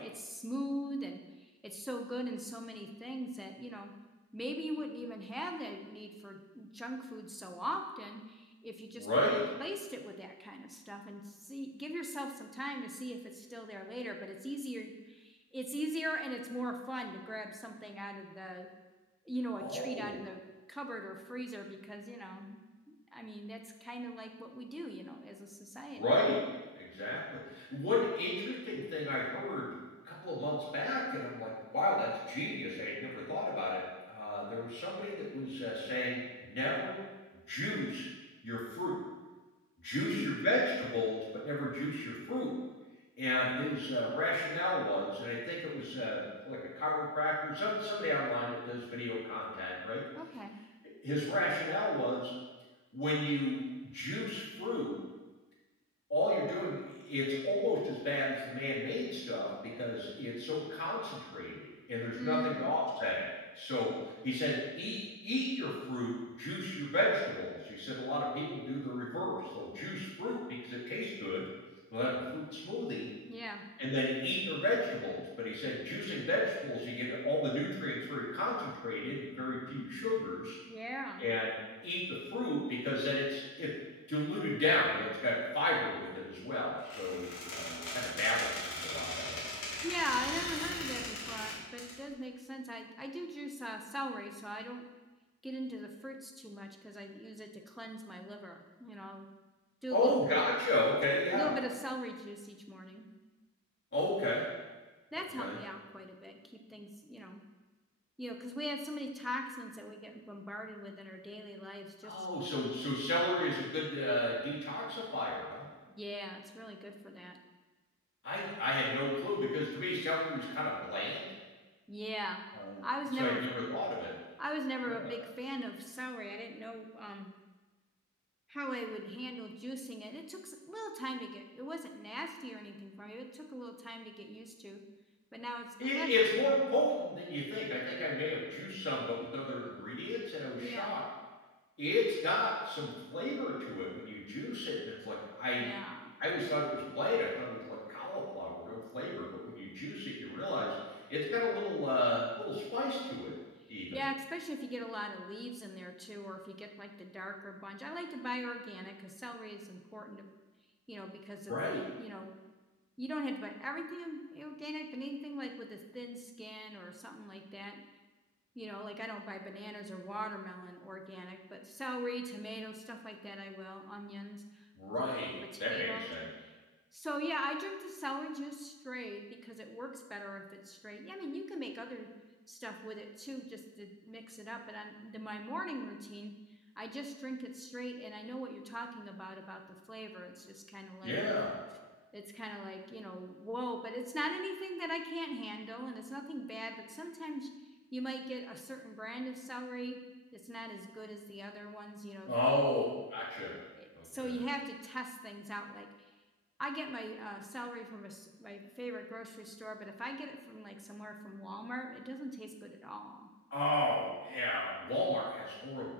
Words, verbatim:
it's smooth and it's so good in so many things that, you know, maybe you wouldn't even have that need for junk food so often if you just right. replaced it with that kind of stuff, and see, give yourself some time to see if it's still there later. But it's easier, it's easier and it's more fun to grab something out of the, you know, a oh. treat out of the cupboard or freezer, because, you know, I mean, that's kind of like what we do, you know, as a society. Right, exactly. One interesting thing I heard a couple of months back, and I'm like, wow, that's genius. I had never thought about it. Uh, there was somebody that was uh, saying, never juice your fruit. Juice your vegetables, but never juice your fruit. And his uh, rationale was, and I think it was uh, like a chiropractor, some, somebody online that does video content, right? Okay. His rationale was, when you juice fruit, all you're doing, it's almost as bad as the man-made stuff because it's so concentrated and there's nothing to offset it. So he said, eat, eat your fruit, juice your vegetables. He said a lot of people do the reverse. They'll juice fruit because it tastes good. They'll have a fruit smoothie. Yeah. And then eat their vegetables. But he said juicing vegetables, you get all the nutrients very concentrated, very few sugars. Yeah. And eat the fruit because then it's it diluted down. It's got fiber with it as well. So uh, kind of balances a lot better. Yeah, I never heard of that before, but it does make sense. I, I do juice uh, celery, so I don't get into the fruits too much because I use it to cleanse my liver. You know, do a oh, little, gotcha. Okay, yeah. A little bit of celery juice each morning. Okay. That's helped me out quite a bit. Keep things, you know, you know, because we have so many toxins that we get bombarded with in our daily lives. Just oh, so so celery is a good uh, detoxifier. Huh? Yeah, it's really good for that. I, I had no clue because to me celery was kind of bland. Yeah, um, I was so never. I never thought of it. I was never yeah. a big fan of celery. I didn't know um, how I would handle juicing it. It took a little time to get. It wasn't nasty or anything for me. It took a little time to get used to. But now it's. It, it's more potent than you think. I think I may have juiced some, but with other ingredients, and I was yeah. shocked. It's got some flavor to it when you juice it. It's like I. Yeah. I always thought it was bland. I thought it was like cauliflower, no flavor. But when you juice it, you realize it's got a little, uh, little spice to it. Even. Yeah, especially if you get a lot of leaves in there too, or if you get like the darker bunch. I like to buy organic because celery is important to, you know, because of right. the, you know, you don't have to buy everything organic, but anything like with a thin skin or something like that. You know, like I don't buy bananas or watermelon organic, but celery, tomatoes, stuff like that I will, onions. Right, potatoes. That makes sense. So yeah, I drink the celery juice straight because it works better if it's straight. Yeah, I mean, you can make other stuff with it too, just to mix it up. But on the, my morning routine, I just drink it straight, and I know what you're talking about, about the flavor. It's just kind of like, yeah. It's kind of like, you know, whoa, but it's not anything that I can't handle, and it's nothing bad, but sometimes you might get a certain brand of celery that's not as good as the other ones, you know. Oh, gotcha. Okay. So you have to test things out. Like, I get my uh, celery from a, my favorite grocery store, but if I get it from like somewhere from Walmart, it doesn't taste good at all. Oh, yeah. Walmart has horrible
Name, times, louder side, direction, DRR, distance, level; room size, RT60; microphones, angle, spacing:
voice 1, 0.0-3.9 4.3-9.1 9.6-18.7 19.2-20.4 20.7-26.1 40.0-40.4 50.1-50.6 62.2-62.7 73.3-73.6 80.7-81.3 89.8-94.9 95.4-99.3 99.8-100.2 101.3-103.1 105.1-107.4 108.2-112.1 115.9-117.4 121.9-122.4 122.8-123.4 124.4-127.3 128.5-134.8 135.3-136.1 140.6-140.9 145.6-146.1 153.9-160.3 160.9-161.5 162.0-162.3 163.0-167.8 168.6-174.7 175.5-176.1 176.9-182.1 182.5-186.3 186.8-191.2 192.1-197.5 197.9-200.0 200.3-202.3 203.8-203.9 204.1-205.9 206.6-213.3, equal, ahead, 2 dB, 0.7 m, -42 dB
voice 2, 9.0-9.4 19.6-20.2 25.9-26.4 26.7-29.8 30.0-33.8 34.1-37.0 37.5-38.1 38.4-39.0 39.8-42.5 43.2-50.0 51.0-52.3 52.9-53.6 53.9-55.0 56.1-63.3 63.5-71.5 71.9-73.1 73.8-80.6 81.2-81.5 81.8-83.8 84.1-89.4 99.9-101.5 103.9-104.5 105.4-105.6 112.0-115.6 118.2-121.3 122.5-122.8 123.2-124.1 124.9-125.1 135.8-141.0 141.8-145.7 146.2-153.3 153.7-154.0 161.5-161.9 174.7-176.2 191.0-191.5 202.2-202.8 203.1-203.5 203.9-204.4 213.5-215.9, left 1 dB, 55° left, -7 dB, 2.9 m, -34 dB
Squeak, 86.8-91.9, left 1 dB, 80° left, 2.6 m, -39 dB
12.5 x 6.3 x 3.0 m, 1.2 s
head